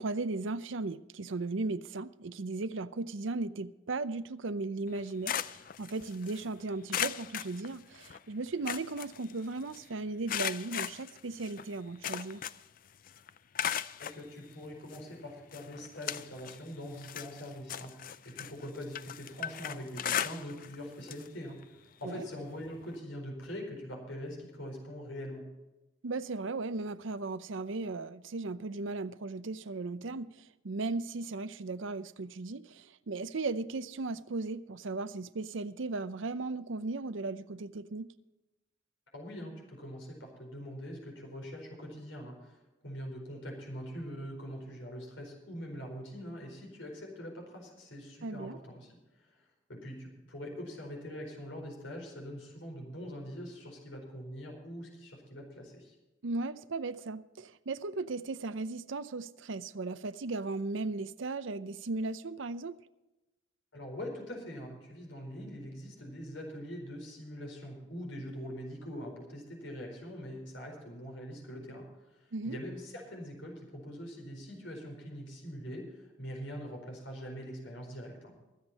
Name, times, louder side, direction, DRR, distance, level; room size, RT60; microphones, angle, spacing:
voice 1, 0.0-12.4 22.0-22.3 26.0-30.3 30.6-38.1 48.2-48.6 56.2-62.8 72.3-72.6, right 3 dB, 70° right, 13 dB, 0.6 m, -36 dB
sound 1, 4.9-6.4 6.9-8.2 8.5-9.8 10.3-12.8 13.1-14.2 14.9-15.0 15.5-16.6 16.9-20.8 21.0-21.3 21.6-21.7 22.9-23.0, left 9 dB, 45° left, 0.4 m, -37 dB
voice 2, 14.0-21.6 22.0-25.5 39.1-48.9 49.7-55.9 63.7-71.9 72.4-75.9 76.2-78.3, equal, 70° left, 1 dB, 4.5 m, -43 dB
23.5 x 8.1 x 4.2 m, 1.0 s
head